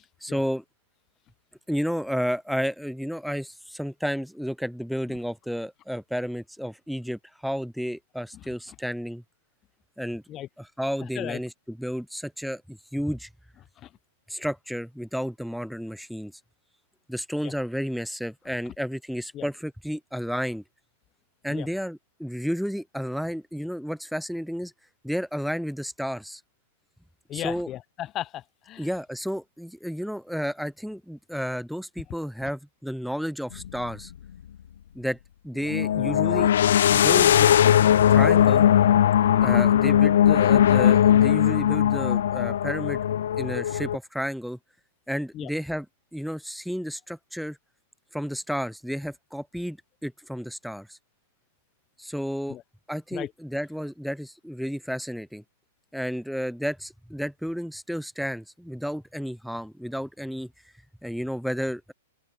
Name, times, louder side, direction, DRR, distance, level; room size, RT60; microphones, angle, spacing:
voice 1, 0.2-0.6 1.7-9.2 10.0-10.2 10.6-13.3 14.3-16.3 17.1-20.6 21.4-24.7 25.0-26.4 27.3-27.7 28.8-34.1 34.9-35.2 35.4-36.5 36.9-37.5 38.1-38.7 39.4-43.0 43.4-44.6 45.1-45.9 46.1-47.6 48.1-51.0 52.0-52.6 52.9-55.4 55.9-60.5 61.0-61.9, equal, ahead, 0.9 m, -32 dB
voice 2, 8.3-8.8 10.3-10.5 11.0-11.4 13.8-13.9 17.4-17.5 18.5-18.6 19.3-19.5 21.5-21.7 27.3-28.9 32.4-32.5 45.3-45.5 52.5-52.6 53.1-53.3, left 12 dB, 30° left, 0.8 m, -36 dB
sound 1, 33.5-33.7 35.7-44.0, left 10 dB, 70° left, 0.4 m, -19 dB
open air
hypercardioid pair, 135°, 0 cm